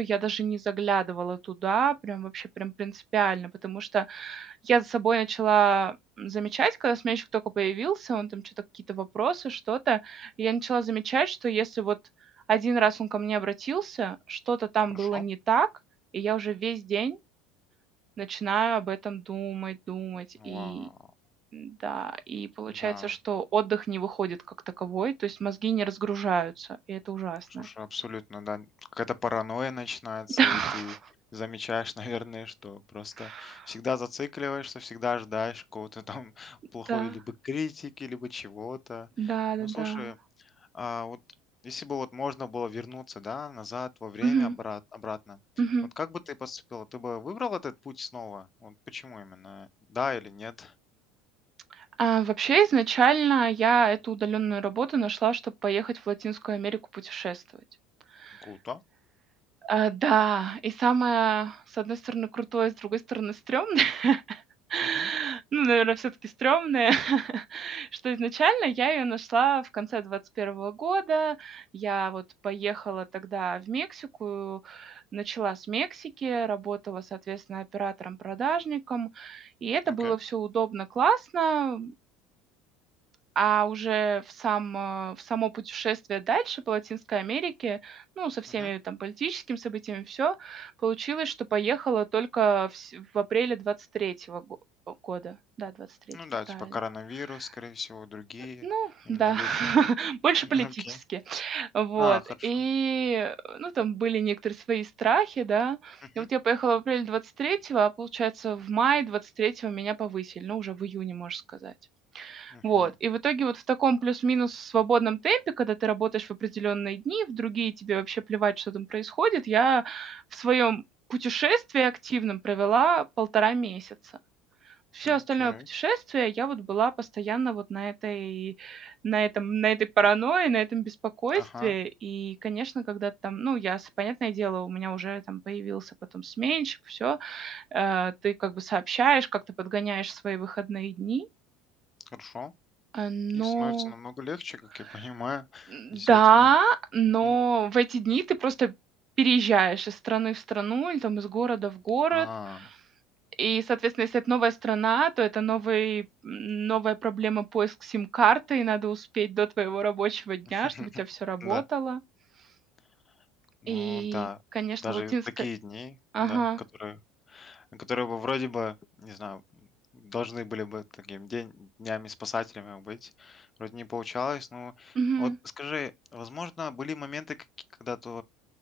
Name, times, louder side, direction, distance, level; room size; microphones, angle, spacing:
voice 1, 0.0-12.0 12.5-15.7 16.1-17.2 18.2-20.9 21.5-24.4 24.8-27.7 30.4-31.0 33.2-33.6 36.9-37.2 39.2-40.1 44.2-44.5 45.6-45.9 51.8-57.4 58.1-58.5 59.6-64.4 64.7-81.9 83.4-94.4 95.0-96.2 96.5-96.6 98.6-111.7 112.1-120.8 121.1-123.9 124.9-130.9 131.2-141.3 142.9-143.9 144.9-145.0 145.7-148.7 149.2-152.3 152.6-152.7 153.4-162.0 163.7-164.3 164.5-165.2 166.1-166.6 174.9-175.4, right 7 dB, 40° right, 0.7 m, -27 dB
voice 2, 14.9-15.2 20.4-21.0 22.7-23.1 27.6-28.7 28.9-30.9 31.3-41.2 41.6-45.4 46.0-50.7 58.4-58.8 64.8-65.1 79.9-80.2 88.6-88.7 96.1-98.7 99.1-99.6 100.5-101.0 102.0-102.5 106.2-106.3 112.5-112.9 125.0-125.7 131.3-131.7 142.1-142.5 143.3-146.5 147.2-147.4 152.1-152.6 160.5-160.9 161.4-161.6 163.6-164.4 164.8-166.5 166.8-167.0 167.3-169.4 169.9-177.4 177.8-178.2, left 5 dB, 25° left, 0.7 m, -36 dB
6.3 x 2.1 x 2.8 m
supercardioid pair, 100°, 0 cm